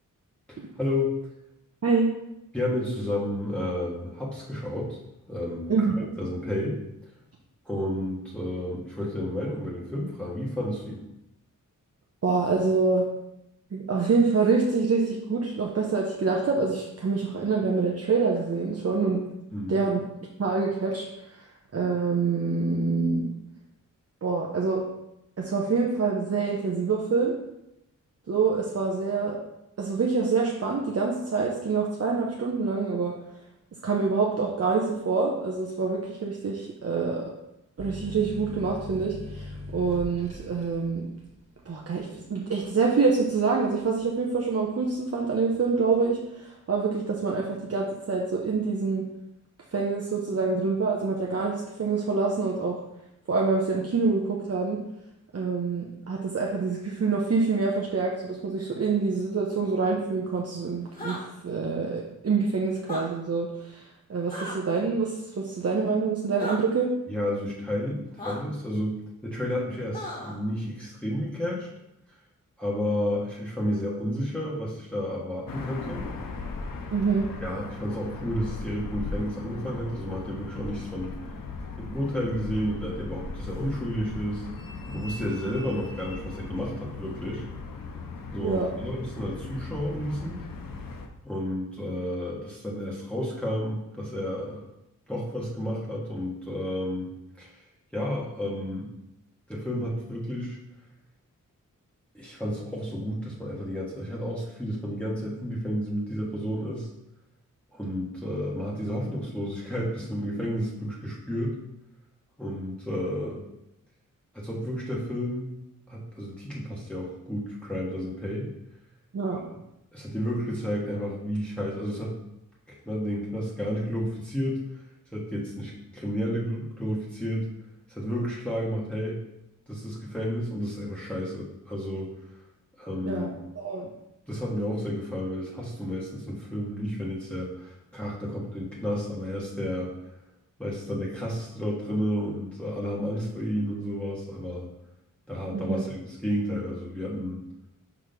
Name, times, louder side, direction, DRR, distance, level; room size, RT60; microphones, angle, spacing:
voice 1, 0.5-1.1 2.5-5.0 5.3-6.8 7.6-11.1 19.5-19.8 67.1-71.7 72.6-76.1 77.4-81.2 81.8-84.5 84.9-87.5 88.3-90.4 91.2-94.6 95.1-97.1 97.4-97.6 97.9-98.9 99.5-100.6 102.1-106.9 107.7-111.6 112.4-113.4 114.3-115.6 115.9-118.5 119.9-122.2 122.7-124.6 125.1-127.5 127.9-129.2 129.7-132.1 132.8-133.4 134.3-139.9 140.6-144.7 145.3-147.4, equal, 5° left, -5 dB, 1.5 m, -31 dB
voice 2, 5.7-6.1 12.2-13.1 13.7-19.2 19.7-20.0 20.4-21.1 21.7-23.3 24.2-24.8 25.4-27.4 28.3-29.4 29.8-33.2 33.8-37.3 37.8-41.1 41.7-49.0 49.7-52.8 53.3-54.8 55.3-63.8 64.1-66.9 76.9-77.2 88.4-88.7 119.1-119.4 133.0-133.3 133.6-133.9 145.5-145.8, right 4 dB, 50° right, -2 dB, 0.8 m, -26 dB
sound 1, 37.8-45.1 45.5-46.2, left 1 dB, 20° right, 1.8 m, -42 dB
sound 2, 60.9-61.2 62.8-63.0 64.3-64.6 66.4-66.6 68.2-68.3 69.9-70.4, left 1 dB, 25° left, 2.0 m, -35 dB
sound 3, 75.5-91.1, left 3 dB, 85° left, 0.8 m, -38 dB
6.0 x 3.1 x 5.3 m, 0.85 s
wide cardioid pair, 85°, 33 cm